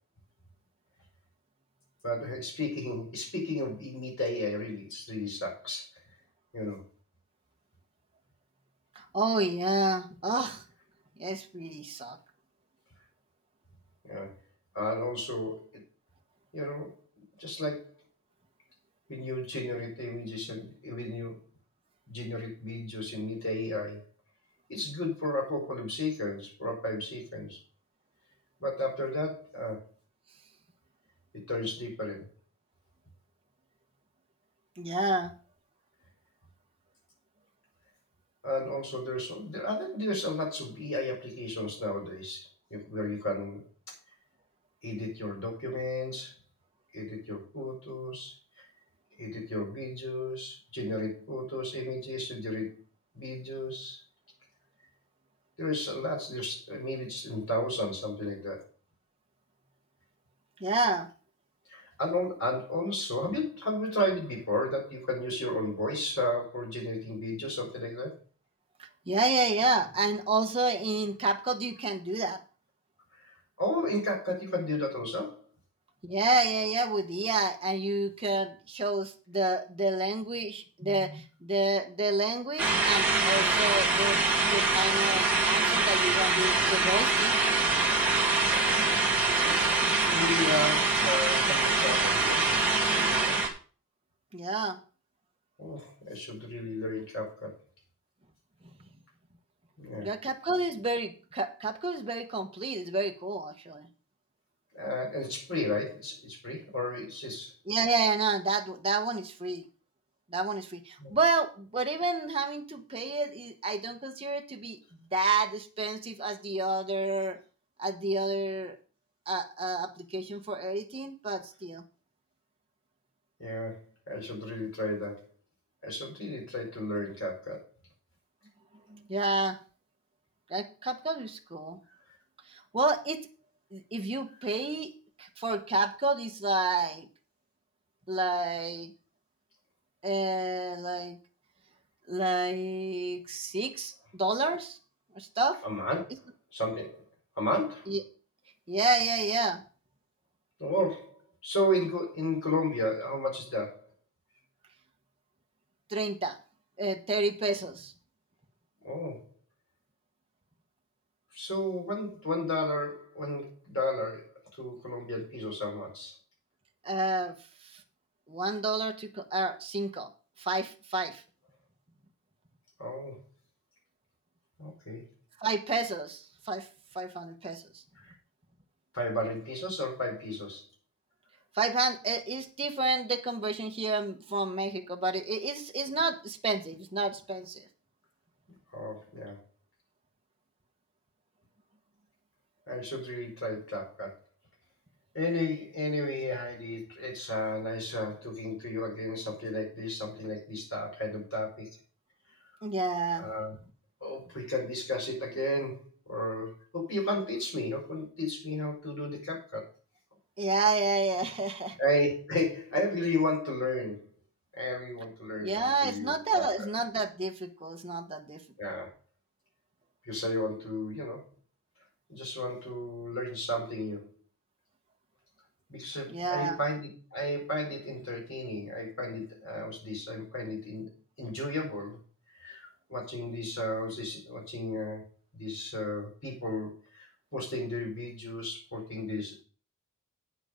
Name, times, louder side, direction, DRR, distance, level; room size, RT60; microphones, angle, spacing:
voice 1, 2.0-5.9 6.5-6.8 14.0-14.3 14.7-15.7 16.5-16.9 17.4-17.9 19.1-21.4 22.1-24.0 24.7-27.6 28.6-29.9 31.5-32.3 38.4-43.6 44.8-46.3 46.9-48.3 49.2-52.8 53.1-54.0 55.6-58.6 61.7-68.2 73.6-75.4 88.2-88.9 89.4-89.8 90.1-93.4 95.6-97.5 99.8-100.1 104.7-107.5 111.0-111.1 123.4-125.3 125.8-127.6 134.3-134.4 145.6-146.0 146.5-147.0 147.4-148.0 150.6-153.8 158.8-159.2 161.3-164.3 164.6-166.1 172.8-173.2 174.6-175.0 178.0-178.1 178.9-180.6 188.7-189.4 192.7-194.1 195.1-201.7 203.2-203.6 204.0-209.7 211.8-214.1 214.5-216.4 218.6-218.9 220.1-221.2 222.1-224.1 225.7-230.9 231.2-232.0 232.4-235.0 235.3-237.1 237.3-239.4, left 1 dB, 60° left, 0 dB, 5.1 m, -33 dB
voice 2, 8.9-10.6 11.2-12.2 34.8-35.3 60.6-61.1 68.8-72.4 76.0-84.2 84.5-87.5 94.3-94.8 100.0-103.9 107.7-109.6 110.3-114.8 115.1-117.4 117.8-118.8 119.3-121.8 128.9-129.6 130.5-131.8 132.5-133.2 133.7-134.9 135.2-137.1 138.1-138.9 140.0-141.2 142.1-143.9 144.2-144.8 145.1-145.6 147.9-148.0 148.7-149.6 155.9-156.4 156.8-157.9 166.8-167.3 168.3-170.1 170.4-171.2 175.4-176.7 176.9-177.6 181.6-187.7 202.6-203.2 210.4-211.8 215.4-218.4 226.1-226.6, right 2 dB, 25° right, 5 dB, 1.0 m, -30 dB
sound 1, 82.6-93.5, right 3 dB, 5° right, 2.2 m, -25 dB
9.0 x 7.8 x 5.1 m, 0.36 s
head